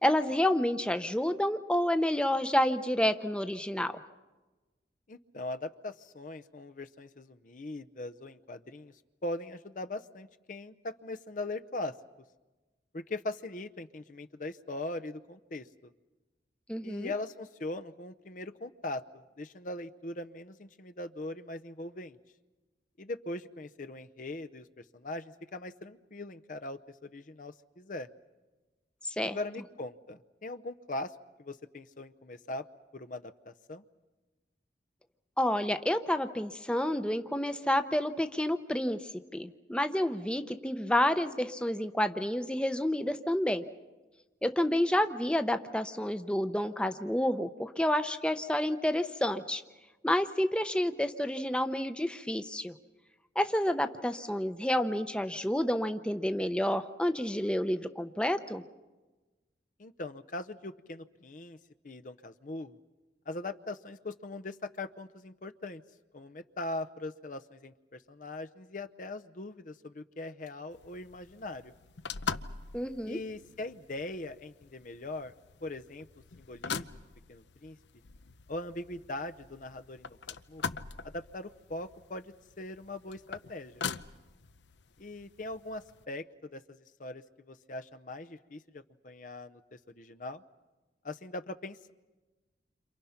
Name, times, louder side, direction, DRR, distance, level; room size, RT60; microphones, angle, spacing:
voice 1, 0.0-3.9 16.7-17.1 29.0-29.4 35.4-43.6 44.4-49.6 50.0-52.7 53.4-58.6 72.7-73.2, left 1 dB, 5° left, 9 dB, 0.7 m, -29 dB
voice 2, 5.1-8.9 9.2-12.0 12.9-15.9 16.8-22.2 23.0-28.1 29.2-32.7 32.9-33.8 59.8-61.6 61.8-62.8 63.3-65.8 66.1-71.7 73.1-75.3 75.6-76.1 76.4-77.0 77.3-77.8 78.5-80.6 81.0-83.8 85.0-90.4 91.0-91.9, left 2 dB, 45° left, 9 dB, 0.7 m, -41 dB
sound 1, 70.7-86.0, left 5 dB, 85° left, 0.8 m, -43 dB
29.5 x 27.0 x 5.8 m, 1.2 s
head